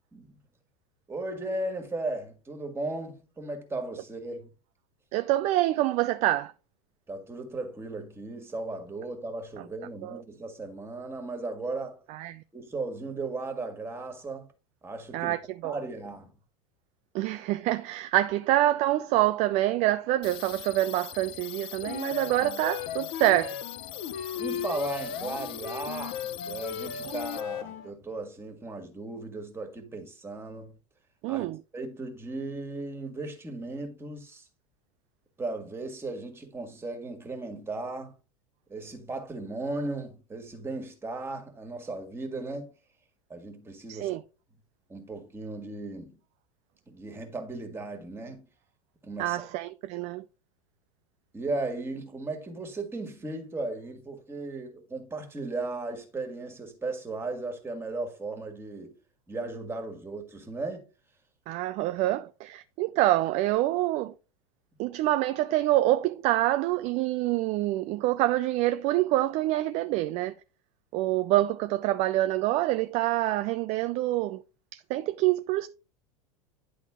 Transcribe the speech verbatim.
Oi, Jennifer, tudo bom? Como é que tá você? Eu tô bem, como você tá? Tá tudo tranquilo aqui, Salvador, tava Então tá chovendo bom. muito essa semana, mas agora Ai, o solzinho deu ar da graça, acho que ah, vai que bom. clarear. Aqui tá, tá um sol também, graças a Deus. Tava chovendo bastante esses dias também, mas agora tá tudo certo. Em falar em clarear, eh, a gente tá, eu tô assim com as dúvidas, estou aqui pensando a Hum, respeito de investimentos para ver se a gente consegue incrementar esse patrimônio, esse bem-estar, a nossa vida, né? A gente precisa sim. um pouquinho de, de rentabilidade, né? Ah, Começar. sempre, né? E aí, como é que você tem feito aí? Porque compartilhar experiências pessoais, acho que é a melhor forma de, de ajudar os outros, né? Ah, aham. Então, eu ultimamente eu tenho optado em, em colocar meu dinheiro por enquanto em R D B, né? O banco que eu tô trabalhando agora, ele tá rendendo cento e quinze por cento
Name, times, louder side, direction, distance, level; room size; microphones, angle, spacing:
voice 1, 1.1-4.5 7.1-12.0 12.5-14.5 14.8-15.4 15.6-16.3 24.4-30.8 31.3-31.5 31.7-34.5 35.4-38.1 38.7-42.7 43.3-44.2 44.9-46.2 46.9-48.5 49.0-49.4 51.3-59.0 59.3-60.9, right 2 dB, 15° right, 2.0 m, -36 dB
voice 2, 5.1-6.5 9.6-9.7 10.0-10.2 12.1-12.4 15.1-15.8 17.1-23.6 31.2-31.6 43.9-44.2 49.2-50.2 61.5-64.1 64.8-70.3 70.9-74.4 74.7-75.7, right 15 dB, 40° right, 0.5 m, -26 dB
sound 1, 20.2-27.4, left 13 dB, 30° left, 0.4 m, -42 dB
sound 2, 21.8-27.9, left 8 dB, 50° left, 1.0 m, -36 dB
10.5 x 3.8 x 3.7 m
figure-of-eight pair, 85°, 18 cm